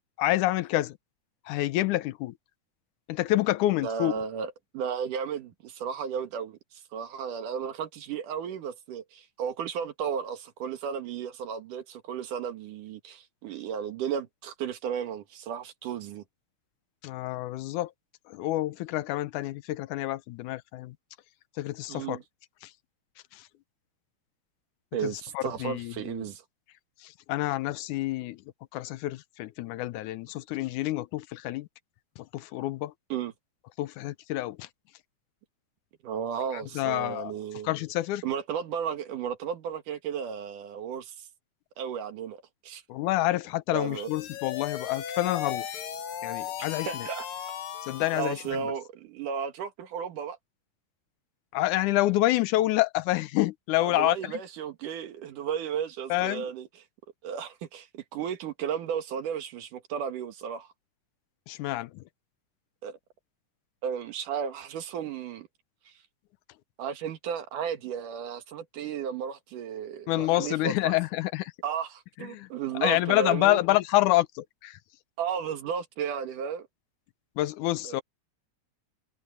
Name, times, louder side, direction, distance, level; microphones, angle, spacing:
voice 1, 0.2-1.0 1.5-2.3 3.1-4.1 17.0-17.9 18.3-21.0 21.6-22.2 22.6-22.7 23.3-23.5 25.0-26.3 27.0-28.4 28.7-31.7 32.2-32.9 33.8-34.7 36.5-37.3 37.6-38.2 42.9-45.8 46.2-47.1 47.9-48.7 51.5-54.4 56.1-56.5 61.5-62.0 70.1-71.5 72.2-72.5 72.7-74.8 77.4-78.0, left 16 dB, 80° left, 2.2 m, -28 dB
voice 2, 3.8-16.2 21.9-22.2 24.9-26.4 33.1-33.3 36.0-37.7 38.2-41.3 41.8-42.8 43.7-44.1 46.9-47.3 48.0-50.4 53.8-56.7 57.2-60.7 62.8-63.0 63.8-65.5 66.8-70.9 71.6-73.6 75.2-76.7 77.8-78.0, right 7 dB, 85° right, 3.2 m, -34 dB
sound 1, 43.8-48.6, left 9 dB, 55° left, 1.7 m, -37 dB
omnidirectional pair, 3.5 m